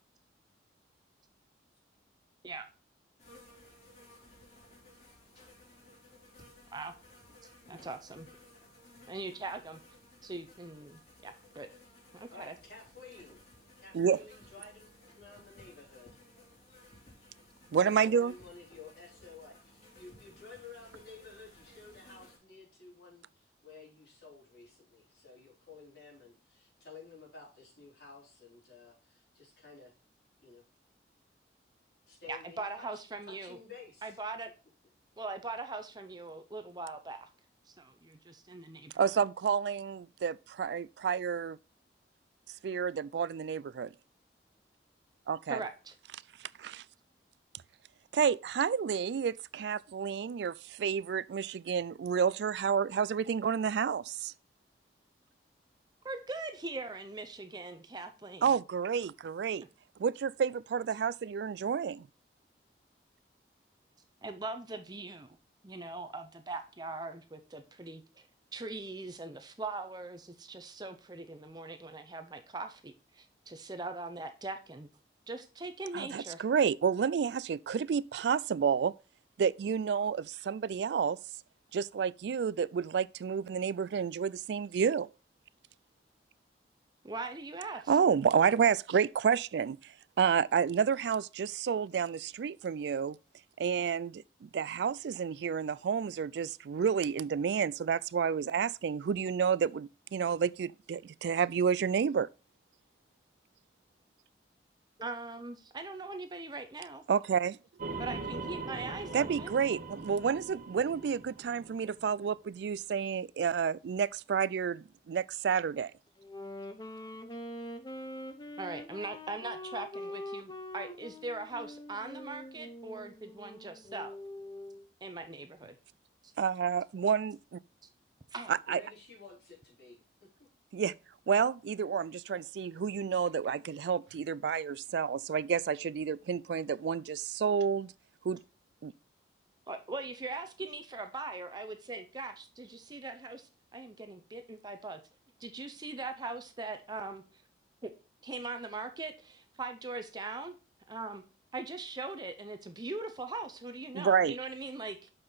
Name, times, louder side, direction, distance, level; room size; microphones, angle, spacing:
sound 1, 3.2-22.4, left 1 dB, 40° left, 3.2 m, -58 dB
voice 1, 7.7-8.3 9.1-9.8 10.2-10.9 11.2-11.7 12.1-12.5 32.3-33.6 34.0-34.5 35.2-37.3 37.7-39.0 45.5-45.9 56.0-58.5 64.2-65.4 65.6-68.2 68.5-74.9 75.3-76.4 87.0-87.9 105.0-107.0 108.0-109.5 118.6-124.1 125.0-125.7 126.2-126.3 128.3-128.5 139.7-145.0 145.4-147.2 147.8-147.9 148.2-150.5 150.9-151.2 151.5-155.1, right 3 dB, 25° right, 0.6 m, -41 dB
voice 2, 12.3-13.4 13.8-14.9 15.2-16.2 18.0-29.9 30.4-30.6 32.1-33.0 33.3-34.2 128.7-130.5, left 4 dB, 70° left, 4.0 m, -52 dB
voice 3, 17.7-18.3 39.0-41.6 42.6-43.9 45.3-45.6 46.6-46.8 48.1-54.3 58.4-59.6 60.0-62.1 75.9-78.9 79.4-81.2 81.7-85.1 87.9-89.8 90.2-93.2 93.6-102.3 107.1-107.6 109.1-115.9 126.4-127.6 128.5-128.8 130.7-130.9 131.3-137.9 138.2-138.4 138.8-138.9 153.9-154.4, right 7 dB, 75° right, 0.3 m, -30 dB
sound 2, 107.8-112.2, right 3 dB, 50° right, 1.0 m, -41 dB
Wind instrument woodwind instrument, 116.2-124.9, left 1 dB, 25° left, 0.7 m, -44 dB
6.8 x 5.7 x 3.9 m
head